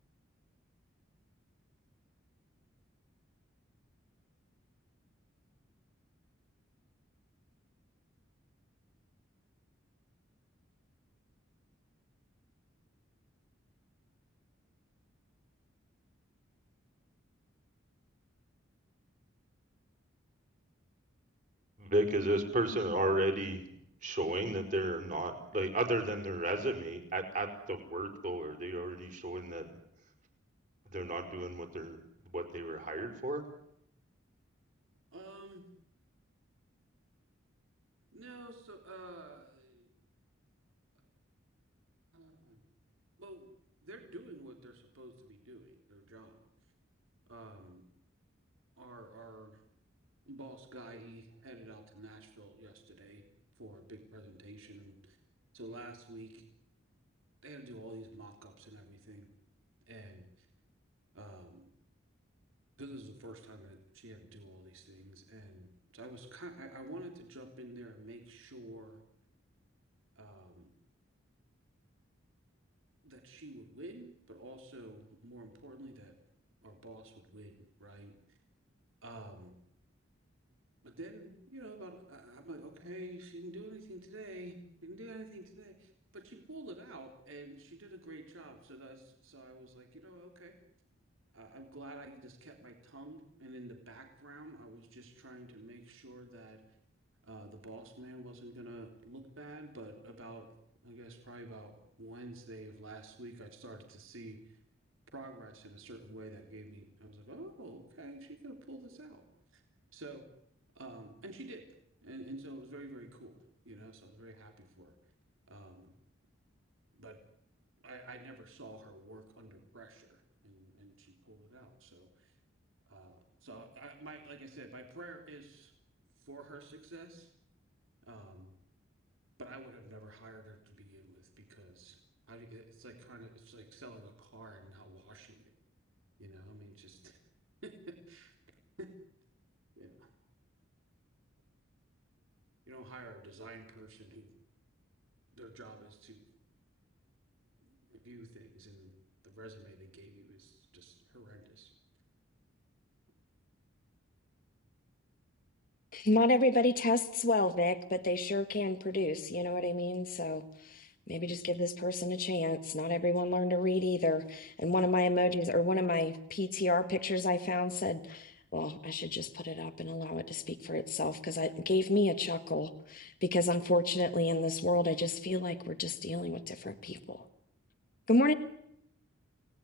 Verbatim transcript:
Like, is this person already showing that they're not, like, other than their resume at, at the work though, are they already showing that they're not doing what they're what they were hired for? Um, no, so, uh, uh, well, they're doing what they're supposed to be doing, their job. Um, our, our boss guy, he headed out to Nashville yesterday for a big presentation. So last week, they had to do all these mock-ups and everything. And, um, this is the first time that she had to do all these things. And so I was kind I, I wanted to jump in there and make sure, um, that she would win, but also more importantly that our boss would win, right? Um, but then you know, about, I'm like, okay, she didn't do anything today. Didn't do anything today, but she pulled it out and she did a great job. So that's so I was like, you know, okay. Uh, I'm glad I just kept my tongue, and in the background, I was just trying to make sure that uh, the boss man wasn't gonna look bad. But about, I guess, probably about Wednesday of last week, I started to see progress in a certain way that gave me, I was like, oh, okay, she's gonna pull this out. So, um, and she did, and, and so it was very, very cool, you know. So I was very happy for her. Um, but I, I never saw her work under pressure, and, and she pulled it out. So, uh, so I, my, like I said, my prayer is for her success. Um, but I would have never hired her to begin with, because I, it's like kind of, it's like selling a car and not washing it. You know, I mean, just, yeah. You don't hire a design person who their job is to review things, and the resume they gave you is just horrendous. Not everybody tests well, Vic, but they sure can produce, you know what I mean? So maybe just give this person a chance. Not everyone learned to read either. And one of my emojis, or one of my P T R pictures I found said, well, I should just put it up and allow it to speak for itself, because it gave me a chuckle, because unfortunately in this world, I just feel like we're just dealing with different people. Good morning.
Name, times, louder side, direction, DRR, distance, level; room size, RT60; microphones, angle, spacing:
voice 1, 21.8-23.6 24.0-29.7 30.9-32.0 32.2-33.4, right 1 dB, 35° right, 6 dB, 5.3 m, -33 dB
voice 2, 35.1-35.7 38.1-39.9 42.1-42.6 43.2-43.5 43.8-46.5 47.3-47.8 48.8-49.6 50.3-53.2 53.6-55.2 55.5-56.4 57.4-59.3 59.9-60.5 61.1-61.7 62.8-69.0 70.2-70.7 73.0-76.1 76.6-78.4 79.0-79.5 80.8-90.6 91.3-96.6 97.2-100.5 100.8-104.6 105.1-109.3 109.5-109.6 109.9-110.2 110.7-111.7 112.0-113.4 113.6-115.1 115.5-115.9 116.9-117.2 117.8-122.4 122.9-125.7 126.2-127.3 128.0-128.5 129.4-132.0 132.3-135.5 136.2-137.2 137.6-138.3 138.8-138.9 139.8-140.1 142.7-144.3 145.4-146.2 147.6-148.9 149.2-151.7, right 1 dB, 80° right, 5 dB, 3.9 m, -50 dB
voice 3, 155.9-177.2 178.1-178.3, left 2 dB, 40° left, 10 dB, 1.5 m, -30 dB
29.0 x 19.5 x 9.9 m, 0.75 s
head